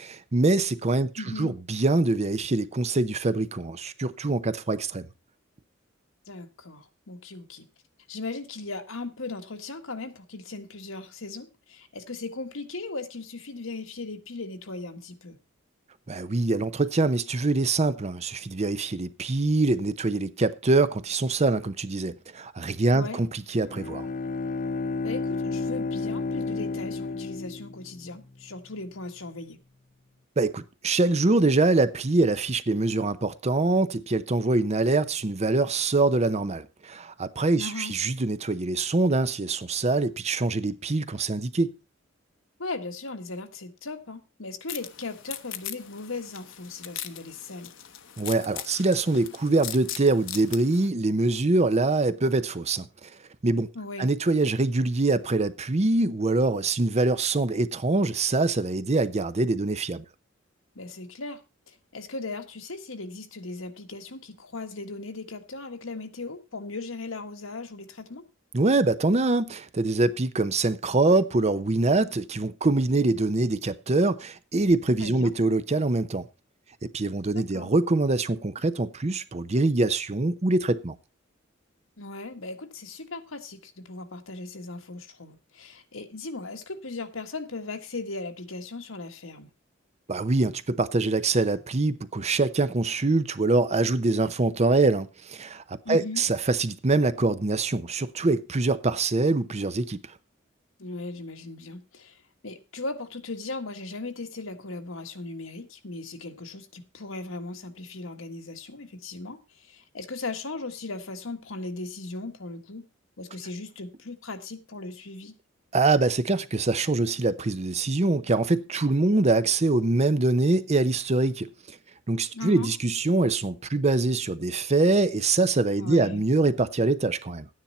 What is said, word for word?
Mais c'est quand même toujours Mmh. bien de vérifier les conseils du fabricant, hein, surtout en cas de froid extrême. D'accord, OK, OK. J'imagine qu'il y a un peu d'entretien quand même pour qu'ils tiennent plusieurs saisons. Est-ce que c'est compliqué ou est-ce qu'il suffit de vérifier les piles et nettoyer un petit peu? Bah oui, il y a l'entretien, mais si tu veux, il est simple, hein. Il suffit de vérifier les piles et de nettoyer les capteurs quand ils sont sales, hein, comme tu disais. Rien de Ouais. compliqué à prévoir. Bah écoute, je veux bien plus de détails sur l'utilisation au quotidien, surtout les points à surveiller. Bah écoute, chaque jour déjà, l'appli, elle affiche les mesures importantes et puis elle t'envoie une alerte si une valeur sort de la normale. Après, il suffit Mhm. juste de nettoyer les sondes, hein, si elles sont sales et puis de changer les piles quand c'est indiqué. Ouais, bien sûr, les alertes c'est top, hein. Mais est-ce que les capteurs peuvent donner de mauvaises infos si la sonde elle est sale? Ouais, alors si la sonde est couverte de terre ou de débris, les mesures, là, elles peuvent être fausses, hein. Mais bon, un Oui. nettoyage régulier après la pluie, ou alors si une valeur semble étrange, ça, ça va aider à garder des données fiables. Ben c'est clair. Est-ce que d'ailleurs tu sais s'il existe des applications qui croisent les données des capteurs avec la météo pour mieux gérer l'arrosage ou les traitements? Ouais, bah t'en as, hein. T'as des applis comme SendCrop ou alors Winat qui vont combiner les données des capteurs et les Très prévisions bien, météo locales en même temps. Et puis elles vont donner des d'accord. recommandations concrètes en plus pour l'irrigation ou les traitements. Ouais, bah écoute, c'est super pratique de pouvoir partager ces infos, je trouve. Et dis-moi, est-ce que plusieurs personnes peuvent accéder à l'application sur la ferme? Bah oui, hein, tu peux partager l'accès à l'appli pour que chacun consulte ou alors ajoute des infos en temps réel, hein. Après, Mhm. ça facilite même la coordination, surtout avec plusieurs parcelles ou plusieurs équipes. Ouais, j'imagine bien. Mais tu vois, pour tout te dire, moi, j'ai jamais testé la collaboration numérique, mais c'est quelque chose qui pourrait vraiment simplifier l'organisation, effectivement. Est-ce que ça change aussi la façon de prendre les décisions, pour le coup? Ou est-ce que c'est juste plus pratique pour le suivi? Ah bah c'est clair que ça change aussi la prise de décision, car en fait tout le monde a accès aux mêmes données et à l'historique. Donc si tu veux, les Mhm. discussions, elles sont plus basées sur des faits, et ça, ça va aider à Ouais. mieux répartir les tâches quand même.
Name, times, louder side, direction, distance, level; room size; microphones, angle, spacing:
voice 1, 0.0-1.1 1.4-5.1 16.1-24.1 30.4-41.7 48.2-53.1 53.4-53.7 54.0-60.0 68.5-76.3 76.8-81.0 90.1-100.0 115.7-121.8 122.1-127.5, right 3 dB, 35° right, 0.7 m, -24 dB
voice 2, 1.2-1.5 6.3-7.7 8.1-15.4 22.9-23.2 25.0-29.6 37.5-37.9 42.6-47.7 53.7-54.1 60.7-61.4 61.7-68.2 75.0-75.3 77.3-77.7 82.0-89.5 95.8-96.2 100.8-112.8 113.2-115.4 122.3-122.7 125.8-126.2, left 3 dB, 85° left, 1.6 m, -37 dB
Bowed string instrument, 23.5-28.3, left 3 dB, 40° left, 0.5 m, -31 dB
sound 1, 44.7-50.9, left 12 dB, 70° left, 1.0 m, -40 dB
12.0 x 9.7 x 4.3 m
head